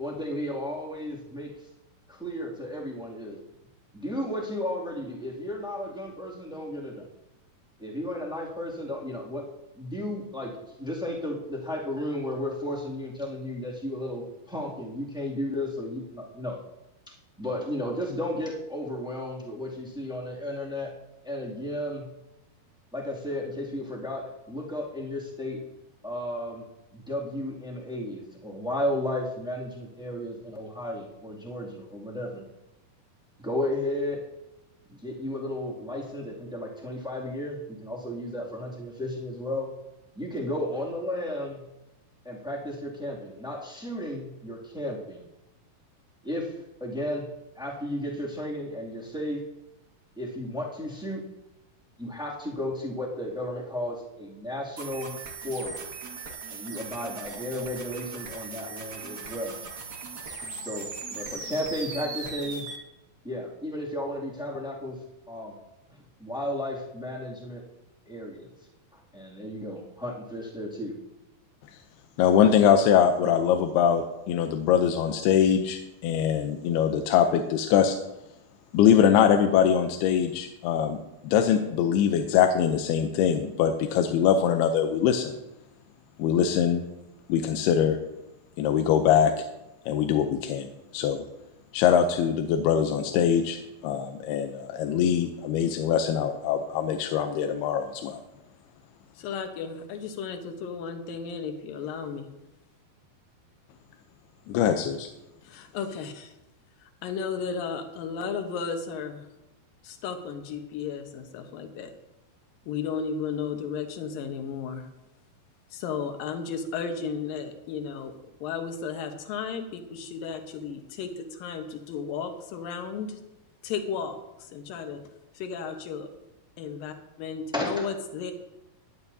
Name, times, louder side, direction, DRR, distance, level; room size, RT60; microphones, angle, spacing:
voice 1, 0.0-1.7 2.1-3.4 3.9-7.0 7.8-9.4 9.7-16.6 17.1-20.9 21.2-22.0 22.9-25.6 26.0-26.6 26.9-32.4 33.4-34.2 34.9-39.7 40.1-41.6 42.2-45.2 46.2-46.5 46.8-47.2 47.5-49.4 50.2-51.2 52.0-55.1 55.4-56.0 56.5-59.5 60.6-62.6 63.2-65.0 65.3-65.5 65.9-67.6 68.0-68.5 68.9-70.9 127.5-127.7, left 1 dB, ahead, -4 dB, 1.3 m, -33 dB
sound 1, 54.8-62.8, right 4 dB, 50° right, 0.9 m, -39 dB
voice 2, 72.2-77.9 78.7-85.3 86.2-86.8 87.3-88.0 88.6-89.5 89.9-91.3 91.7-93.6 93.8-98.2 104.5-105.1, left 8 dB, 90° left, 5 dB, 2.7 m, -23 dB
voice 3, 99.2-102.3 105.4-106.3 106.8-109.3 109.8-111.9 112.7-114.9 115.7-118.1 118.4-123.2 123.6-125.0 125.3-126.1 126.6-128.3, left 6 dB, 70° left, 5 dB, 2.7 m, -34 dB
17.5 x 11.5 x 2.8 m, 0.96 s
omnidirectional pair, 4.4 m